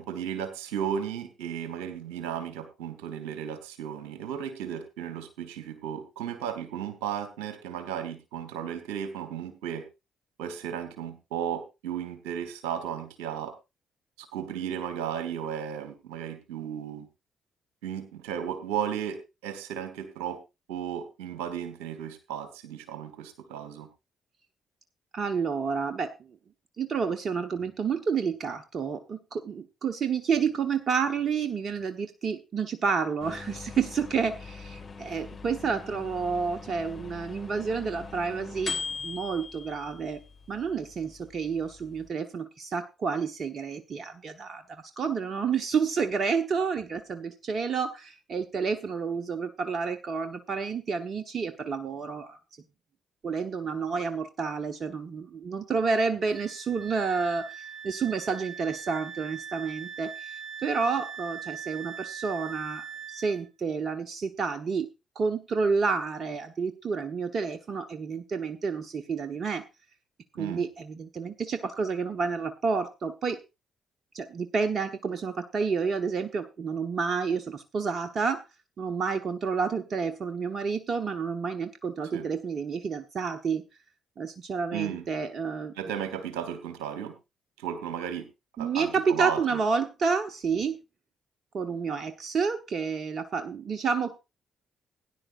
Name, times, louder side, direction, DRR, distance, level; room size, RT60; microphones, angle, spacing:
voice 1, 0.0-9.8 10.4-13.5 14.2-17.1 17.8-20.4 20.7-23.9 70.3-70.6 82.1-82.3 84.7-85.0 85.8-87.1 87.6-88.2 88.6-89.6, right 9 dB, 75° right, 10 dB, 1.5 m, -34 dB
voice 2, 25.1-26.4 26.8-38.7 39.0-40.2 40.5-52.4 53.2-64.9 65.1-69.6 70.4-73.4 74.1-78.4 78.8-83.6 84.2-85.7 88.6-90.8 91.5-94.1, right 5 dB, 50° right, 9 dB, 1.0 m, -30 dB
sound 1, 33.2-42.1, left 5 dB, 40° left, 2.7 m, -41 dB
Wind instrument woodwind instrument, 56.3-63.4, right 8 dB, 30° right, 2.6 m, -41 dB
17.0 x 10.5 x 2.5 m, 0.25 s
hypercardioid pair, 45°, 0 cm